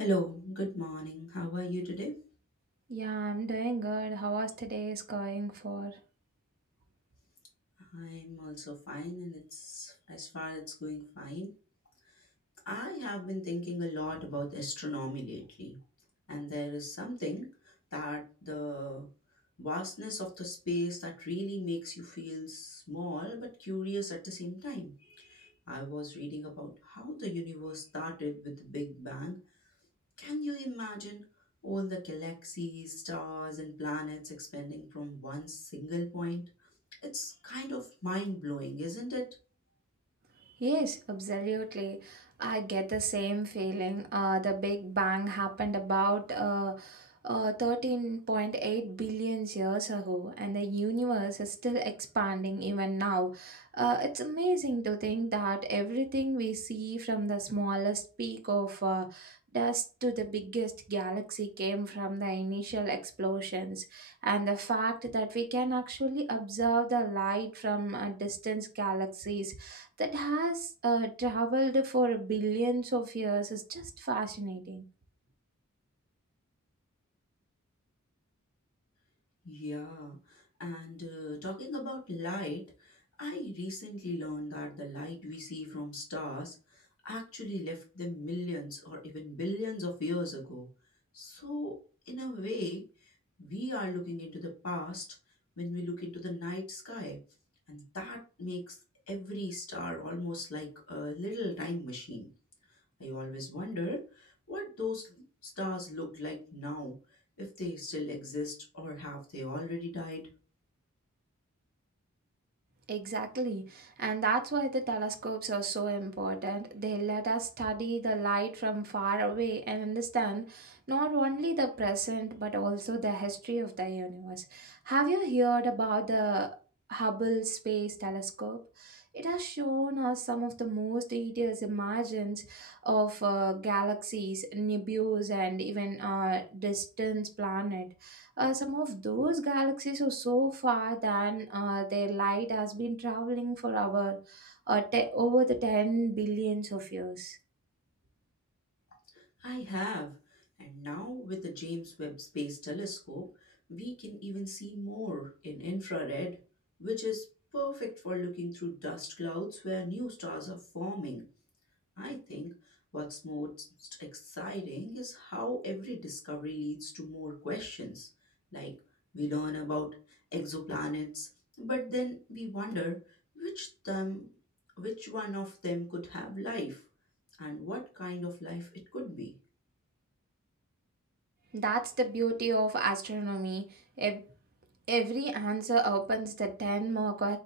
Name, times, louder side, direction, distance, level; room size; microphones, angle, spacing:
voice 1, 0.0-2.1 7.9-11.5 12.6-15.8 16.3-17.5 17.9-19.1 19.6-29.4 30.2-31.2 31.6-36.4 37.0-39.2 79.4-90.7 91.1-91.7 92.1-92.8 93.4-95.0 95.6-97.2 97.7-98.7 99.1-102.3 103.0-105.2 105.4-106.9 107.4-110.3 149.1-150.1 150.6-153.3 153.7-156.4 156.8-157.2 157.5-161.2 162.0-162.5 162.9-163.5 163.8-168.1 168.5-168.7 169.1-169.9 170.3-171.3 171.6-173.0 173.3-174.3 174.8-176.8 177.4-179.3, left 1 dB, 75° left, 1.7 m, -37 dB
voice 2, 2.9-6.0 40.6-74.8 112.9-126.5 126.9-147.4 181.5-183.7 184.0-184.2 184.9-187.4, right 3 dB, 45° right, 0.6 m, -31 dB
4.1 x 4.0 x 2.6 m
head